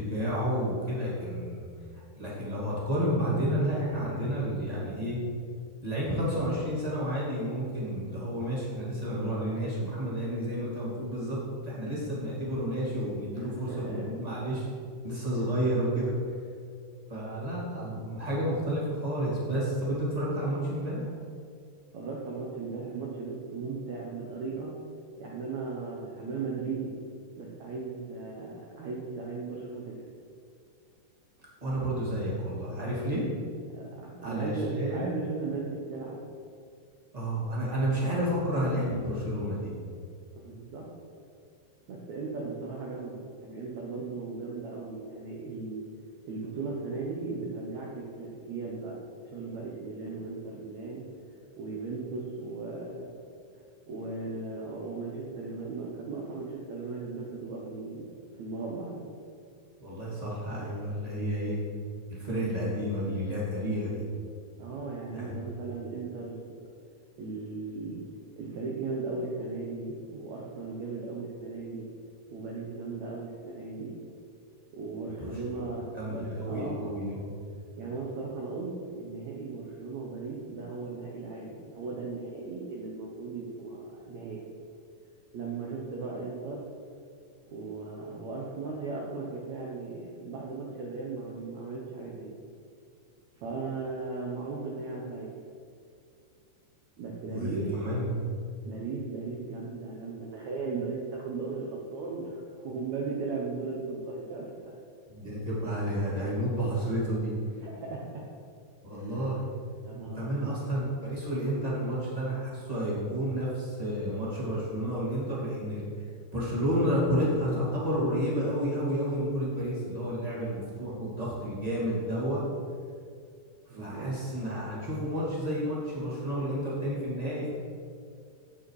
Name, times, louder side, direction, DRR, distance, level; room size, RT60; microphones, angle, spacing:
voice 1, 0.0-1.6 2.1-5.2 5.8-11.4 11.6-14.7 15.0-16.1 17.1-21.1 31.6-33.3 34.2-35.1 37.1-39.7 59.8-61.6 62.1-64.0 65.1-65.3 75.2-75.3 75.6-75.7 75.9-77.3 97.3-98.3 105.1-107.3 108.8-109.4 110.0-115.8 116.3-122.4 123.7-127.5, equal, 15° right, -6 dB, 1.3 m, -31 dB
voice 2, 13.3-14.1 21.9-24.8 25.2-26.9 27.3-30.0 33.7-36.2 40.3-40.9 41.9-45.8 46.2-49.0 49.3-51.0 51.6-53.1 53.9-59.1 64.6-66.6 67.1-68.0 68.4-71.9 72.3-74.0 74.7-76.9 77.8-84.4 85.3-86.7 87.5-92.3 93.4-95.4 97.0-97.7 98.6-104.7 107.6-108.2 108.9-109.2 109.8-110.6 123.7-124.1, right 4 dB, 85° right, -3 dB, 1.5 m, -37 dB
9.0 x 8.6 x 4.8 m, 2.3 s
omnidirectional pair, 4.9 m